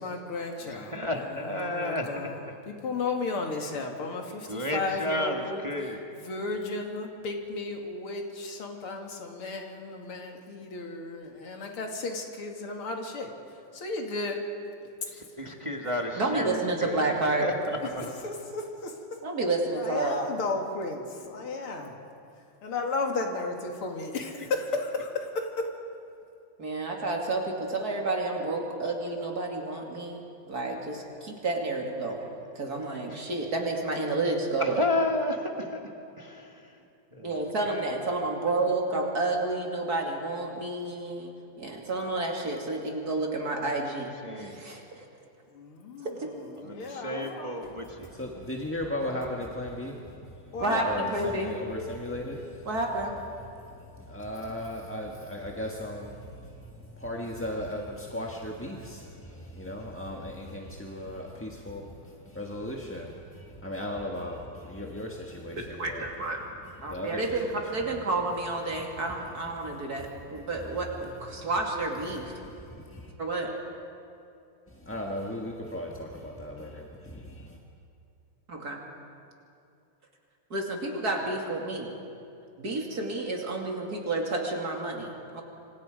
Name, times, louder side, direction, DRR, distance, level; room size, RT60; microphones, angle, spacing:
voice 1, 0.0-1.0 1.4-2.4 2.7-5.6 6.2-13.3 13.7-14.4 16.2-16.7 18.2-19.0 19.8-22.0 22.6-25.7 45.5-47.5 50.5-50.9, left 3 dB, 80° left, 2 dB, 3.1 m, -34 dB
voice 2, 0.6-2.5 3.6-3.8 4.2-6.1 15.1-18.1 24.1-24.5 33.1-33.3 34.6-35.8 36.2-36.8 37.1-37.9 44.2-44.8 46.6-48.2, left 1 dB, 15° right, 1 dB, 1.5 m, -33 dB
voice 3, 16.2-17.5 19.2-20.2 26.6-34.8 37.2-41.3 41.6-45.0 46.0-46.1 50.6-51.5 52.7-53.1 65.6-66.4 66.8-72.4 73.2-73.5 78.5-78.8 80.5-81.9 82.6-85.4, right 2 dB, 45° right, 1 dB, 3.0 m, -30 dB
voice 4, 48.1-52.7 53.5-66.0 66.8-68.0 68.8-69.0 69.3-70.0 70.3-70.4 71.3-71.5 72.4-73.1 74.7-77.6, left 1 dB, 5° left, -1 dB, 1.1 m, -37 dB
26.5 x 26.0 x 5.2 m, 2.6 s
omnidirectional pair, 2.4 m